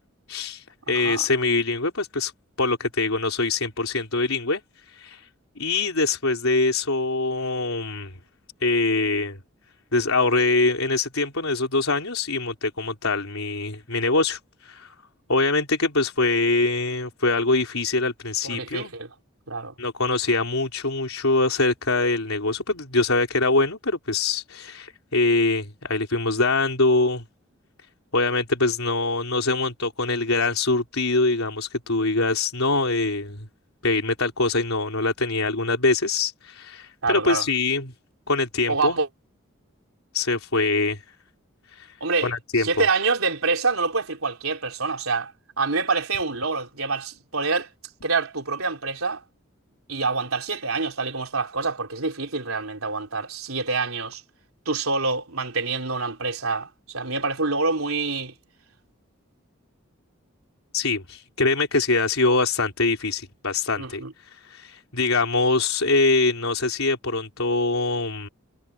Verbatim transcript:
Eh, Ajá. Semibilingüe, pues, pues por lo que te digo, no soy cien por ciento bilingüe. Y después de eso, mm, eh, des- ahorré en ese tiempo, en esos dos años, y monté como tal mi, mi negocio. Obviamente que pues fue, fue algo difícil al Muy principio. difícil, claro. No conocía mucho, mucho acerca del negocio, pues yo sabía que era bueno, pero pues eh, ahí le fuimos dando. Obviamente pues no, no se montó con el gran surtido, digamos que tú digas, no, eh, pedirme tal cosa y no, no la tenía algunas veces, pero Claro, pues claro. sí, con el Poco a tiempo poco. se fue, con el Hombre, siete tiempo. años de empresa no lo puede decir cualquier persona. O sea, a mí me parece un logro llevar, poder crear tu propia empresa y aguantar siete años tal y como están las cosas, porque es difícil realmente aguantar siete años tú solo manteniendo una empresa. O sea, a mí me parece un logro muy... Sí, créeme que sí ha sido bastante difícil, bastante. Ujú. Digamos, eh, no sé si de pronto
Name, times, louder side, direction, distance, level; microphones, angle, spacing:
voice 1, 0.3-2.3 2.6-4.6 4.9-5.3 5.6-8.2 8.6-9.4 9.9-14.9 15.3-18.9 19.8-27.2 28.1-33.5 33.8-37.9 38.3-39.0 40.1-41.0 41.7-41.9 42.2-42.8 60.7-68.3, left 3 dB, 85° left, 4.1 m, -23 dB
voice 2, 0.9-1.2 18.4-19.1 19.5-19.7 37.0-37.4 38.7-39.1 42.0-42.3 42.6-45.3 45.6-47.7 48.0-49.2 49.9-54.2 54.7-58.3 63.8-64.1, right 4 dB, 90° right, 4.1 m, -26 dB
head